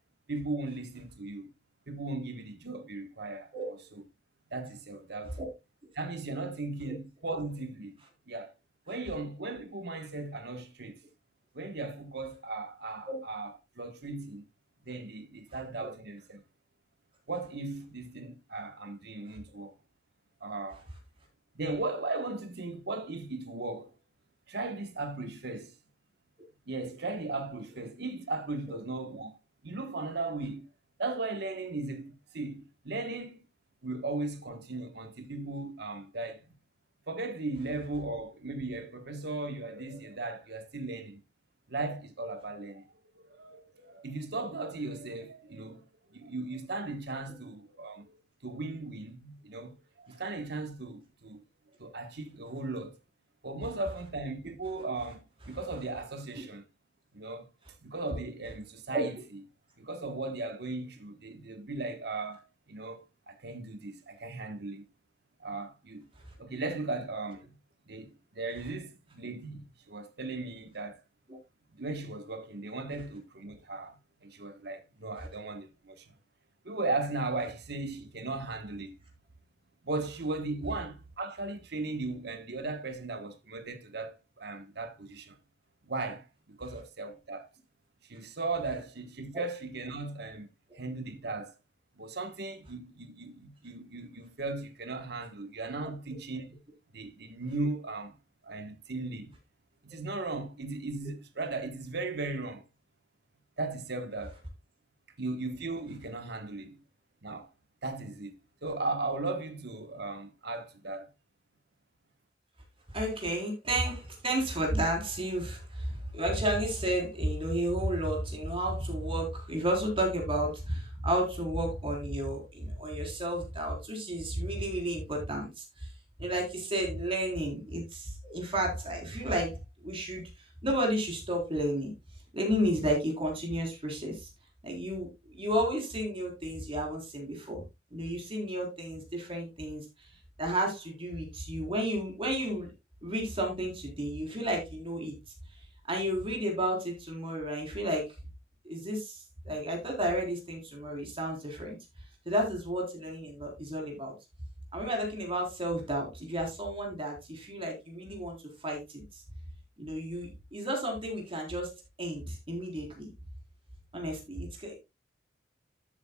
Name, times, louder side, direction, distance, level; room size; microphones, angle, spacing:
voice 1, 0.3-1.5 1.9-4.0 4.5-5.4 5.9-8.0 8.3-8.5 8.9-11.0 11.5-14.5 14.8-16.4 17.3-19.7 20.4-20.9 21.5-23.9 24.5-25.7 26.7-29.4 29.6-30.6 31.0-33.4 33.8-36.4 37.1-41.2 41.7-42.8 43.1-48.1 48.4-51.4 51.8-53.0 53.4-56.6 57.1-57.5 57.8-59.2 59.8-64.8 65.4-66.1 66.4-67.6 67.9-71.0 71.8-76.1 76.6-78.9 79.8-85.4 85.8-87.5 88.0-90.5 90.7-91.5 92.0-96.6 96.9-98.2 98.4-99.3 99.8-102.6 103.6-104.4 105.2-106.8 107.2-107.5 107.8-111.1, right 3 dB, 60° right, 1.3 m, -37 dB
voice 2, 112.9-125.9 126.2-130.2 130.6-131.9 132.3-134.3 134.6-137.6 137.9-139.8 140.4-142.7 143.0-145.1 145.9-148.1 148.6-151.8 152.3-154.1 154.7-158.4 158.6-159.2 159.8-163.1 163.9-164.7, right 1 dB, 30° right, 4.0 m, -32 dB
13.0 x 8.4 x 2.3 m
head